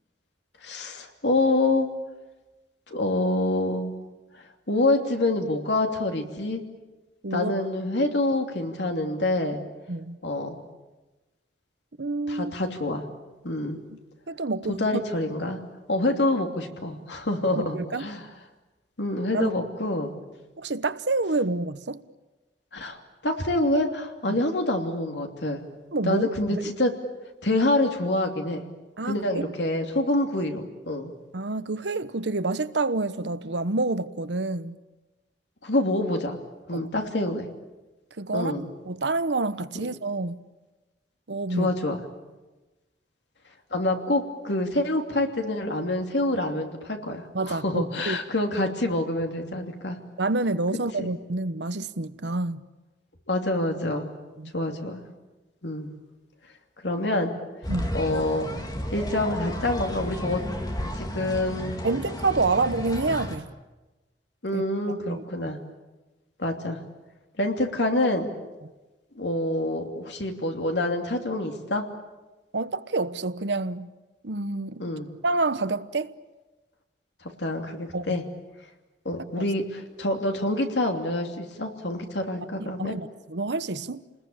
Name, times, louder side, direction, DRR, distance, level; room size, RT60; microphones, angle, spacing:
voice 1, 0.6-1.9 2.9-3.9 4.7-6.6 7.3-9.6 10.2-10.6 12.3-13.0 13.4-13.8 14.7-15.6 15.9-18.2 19.0-20.1 22.7-25.6 26.0-26.9 27.4-28.6 29.0-30.6 30.9-31.1 35.6-36.4 36.7-37.5 38.3-38.7 39.7-39.9 41.6-42.0 43.7-50.0 51.0-51.1 53.3-54.1 54.5-55.0 55.6-55.9 56.8-57.4 57.9-58.5 58.9-60.4 60.9-61.7 64.4-65.6 66.4-66.8 67.4-68.3 69.1-71.8 74.8-75.1 77.4-78.2 79.0-83.0, left 2 dB, 70° left, 4 dB, 2.9 m, -26 dB
voice 2, 9.9-10.2 12.0-12.5 13.9-14.0 14.3-15.0 17.5-18.1 19.3-19.5 20.6-22.0 24.3-24.4 25.9-26.7 29.0-29.5 31.3-34.8 36.7-36.8 38.2-40.4 41.3-41.7 47.3-48.2 50.2-52.6 54.4-54.5 57.7-57.9 61.8-63.5 64.5-64.6 65.1-65.2 72.5-73.9 74.2-74.8 75.2-76.1 77.9-78.2 79.4-79.5 82.6-84.0, right 3 dB, 70° right, 13 dB, 1.0 m, -28 dB
sound 1, 57.6-63.4, equal, 20° left, 2.6 m, -33 dB
29.5 x 20.5 x 8.9 m, 1.1 s
head